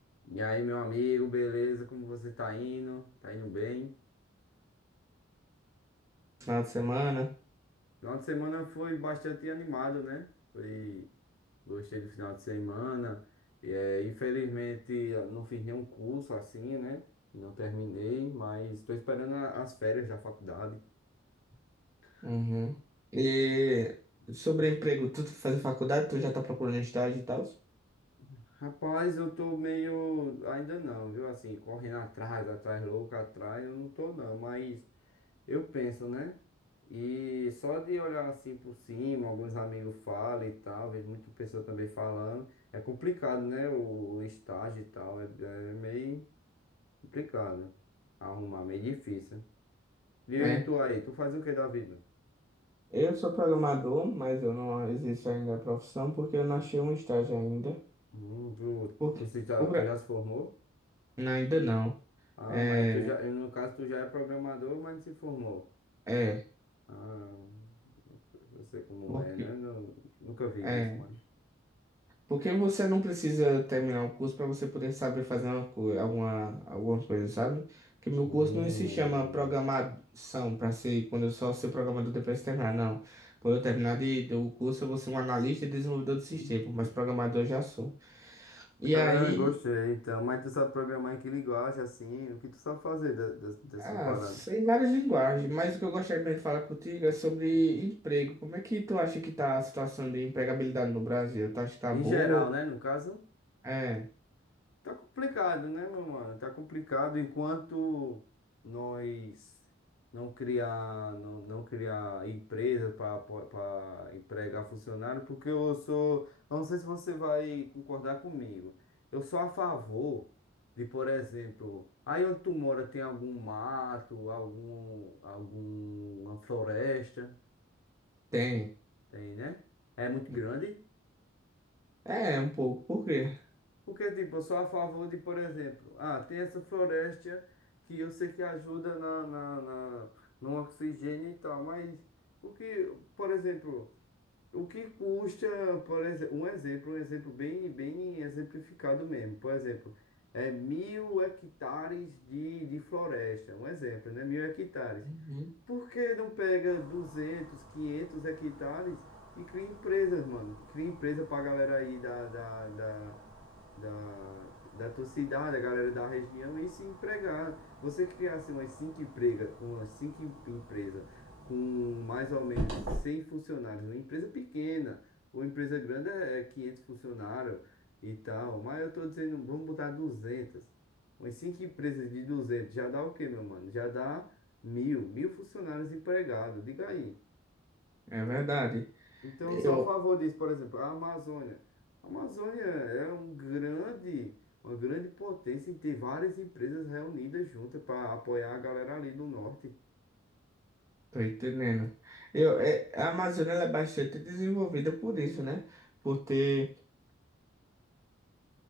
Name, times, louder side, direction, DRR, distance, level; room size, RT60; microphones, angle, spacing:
voice 1, 0.2-3.9 8.0-10.3 10.5-11.1 11.7-13.2 13.6-17.0 17.3-20.8 22.2-22.3 28.2-34.8 35.5-36.4 36.9-46.2 47.1-47.7 48.2-49.4 50.3-52.0 58.1-58.9 59.2-60.5 62.4-65.6 66.9-67.7 68.1-68.2 68.5-69.9 70.2-71.2 78.2-79.5 86.3-86.5 86.8-86.9 88.9-94.4 101.9-103.3 104.8-108.2 108.6-109.4 110.1-118.7 119.1-120.2 120.8-127.3 129.1-129.6 130.0-130.8 133.9-137.4 137.9-142.0 142.4-143.9 144.5-149.8 150.3-155.0 155.7-159.0 159.4-163.2 163.8-171.2 171.5-172.7 173.0-175.0 175.3-177.6 178.0-180.6 181.2-184.3 184.6-187.2 189.2-191.6 192.0-194.3 194.6-199.7, left 3 dB, 90° left, 6 dB, 0.6 m, -36 dB
voice 2, 6.4-7.3 22.2-22.8 23.1-24.0 24.3-27.5 50.4-50.6 52.9-57.8 59.0-59.2 59.6-59.9 61.2-61.9 62.5-63.1 66.1-66.4 69.1-69.2 70.6-71.0 72.3-77.7 78.1-89.5 93.8-94.2 94.5-102.5 103.6-104.1 128.3-128.7 132.1-133.4 155.1-155.5 188.1-188.8 189.2-189.8 201.1-205.8 206.0-206.7, equal, 15° right, 2 dB, 0.5 m, -31 dB
sound 1, 156.6-173.0, right 1 dB, 90° right, 1.2 m, -46 dB
3.5 x 2.1 x 3.1 m, 0.36 s
head